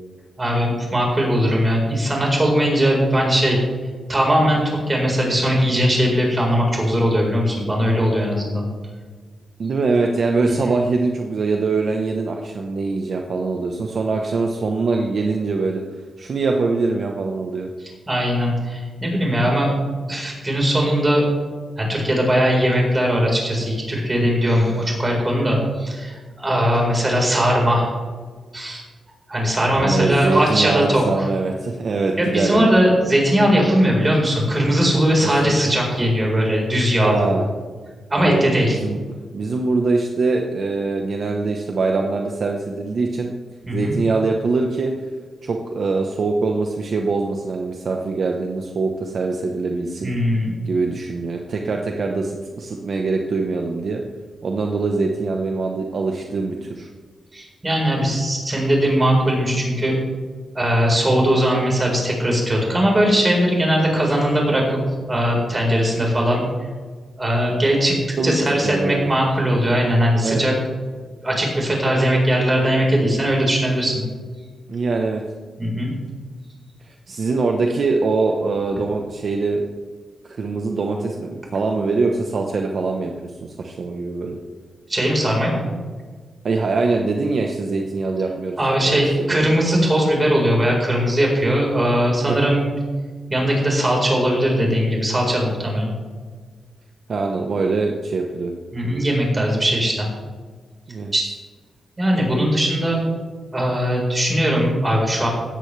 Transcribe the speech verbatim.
Abi makul bulurum ya. İnsan aç olmayınca hani şey tamamen tok ya mesela bir sonraki yiyeceğin şeyi bile planlamak çok zor oluyor biliyor musun? Bana öyle oluyor en azından. Değil mi? Evet, yani böyle sabah yedin çok güzel ya da öğlen yedin akşam ne yiyeceğim falan oluyorsun. Sonra akşamın sonuna gelince böyle şunu yapabilirim ya falan oluyor. Aynen. Ne bileyim ya ama üf, günün sonunda yani Türkiye'de bayağı iyi yemekler var açıkçası. İyi ki Türkiye'de biliyorum o çok ayrı konu da. Aa, mesela sarma. Hani sarma Aa, mesela aç ya da zeytinyağlı sarma, tok. evet. Evet, Ya bizim güzel. orada zeytinyağlı yapılmıyor biliyor musun? Kırmızı sulu ve sadece sıcak yeniyor böyle düz yağlı. Aa, Ama etli değil. bizim bizim burada işte e, genelde işte bayramlarda servis edildiği için Hı hı. zeytinyağlı yapılır ki çok e, soğuk olması bir şey bozmasın. Hani misafir geldiğinde soğukta servis edilebilsin Hmm. gibi düşünüyor. Tekrar tekrar da ısıt, ısıtmaya gerek duymayalım diye. Ondan dolayı zeytinyağlı benim al- alıştığım bir tür. Yani biz senin dediğin makulmüş çünkü e, soğuduğu zaman mesela biz tekrar ısıtıyorduk ama böyle şeyleri genelde kazanında bırakıp e, tenceresinde falan e, geç çıktıkça Çabuk servis ısıtılıyor. etmek makul oluyor. Aynen hani sıcak Evet. açık büfe tarzı yemek yerlerden yemek yediysen öyle düşünebilirsin. Yani evet. Hı hı. Sizin oradaki o e, doma- şeyli kırmızı domates mi falan mı veriyor yoksa salçayla falan mı yapıyorsunuz haşlama gibi böyle? Şey mi sarmayı mı? Ay, hay- aynen dedin ya işte zeytinyağlı yapmıyoruz Abi falan şey işte. kırmızı toz biber oluyor bayağı kırmızı yapıyor. E, sanırım yanındaki de salça olabilir dediğin gibi salça da muhtemelen. Ha, anladım, öyle şey yapılıyor. Hı hı. Yemek tarzı bir şey işte. Evet. Yani bunun dışında eee, düşünüyorum abi şu an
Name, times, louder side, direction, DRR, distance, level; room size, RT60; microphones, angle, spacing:
voice 1, 0.4-3.6 4.1-8.7 18.1-19.7 20.1-21.2 21.8-27.9 28.5-28.8 29.3-31.3 32.2-37.3 38.1-38.8 43.6-43.9 50.0-50.6 57.3-60.0 60.5-64.8 65.1-66.4 67.2-68.0 68.2-70.5 71.2-74.0 75.6-75.9 84.9-85.6 88.6-92.7 93.3-95.9 98.7-100.1 101.1-101.2 102.0-103.0 103.5-105.3, equal, 20° right, -1 dB, 4.4 m, -19 dB
voice 2, 9.6-15.8 16.2-17.7 29.8-32.7 35.2-35.5 37.0-37.4 38.2-38.4 38.7-39.0 39.3-43.3 43.7-44.9 45.4-50.1 50.7-54.0 54.4-56.9 68.2-69.1 70.2-70.4 74.7-75.2 77.1-79.6 80.2-84.4 86.4-88.6 88.8-89.0 89.3-89.4 92.3-92.5 97.1-98.5 98.8-99.1 100.9-101.1, right 3 dB, 50° right, 2 dB, 1.0 m, -23 dB
16.5 x 13.5 x 3.4 m, 1.5 s
wide cardioid pair, 140°, 0 cm